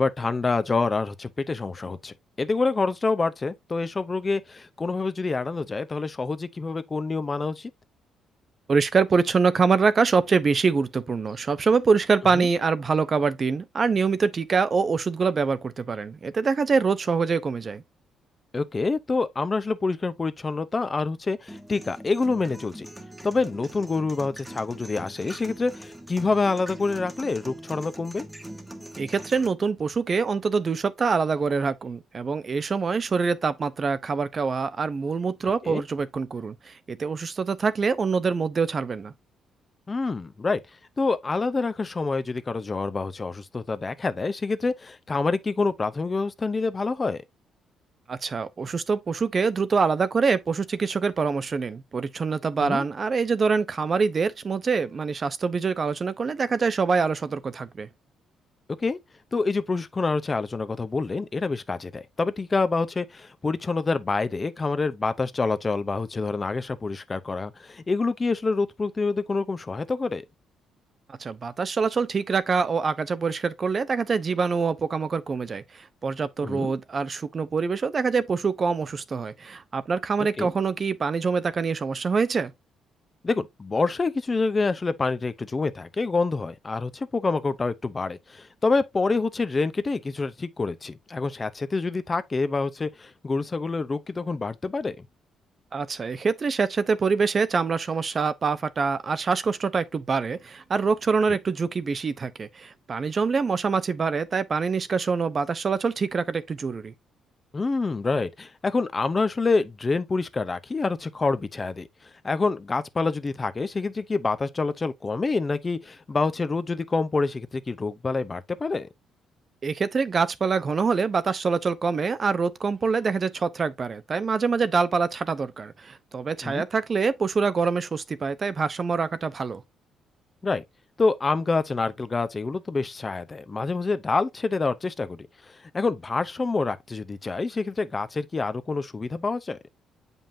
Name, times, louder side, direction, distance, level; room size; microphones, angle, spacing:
voice 1, 0.0-7.7 12.4-12.5 18.5-22.9 23.2-28.2 35.6-35.8 39.9-40.6 41.0-47.2 52.6-52.8 58.8-59.0 59.3-70.2 76.4-76.7 80.4-80.5 83.2-95.0 107.5-111.9 112.2-118.9 126.4-126.6 130.4-130.6 131.0-135.2 135.7-139.6, left 3 dB, 30° left, 0.6 m, -27 dB
voice 2, 8.7-17.8 29.0-39.1 48.1-57.9 71.2-82.5 95.7-106.9 119.6-129.6, right 5 dB, 40° right, 0.6 m, -25 dB
sound 1, 21.5-29.5, equal, 5° right, 1.2 m, -42 dB
7.4 x 5.3 x 2.6 m
cardioid pair, 95°, 0 cm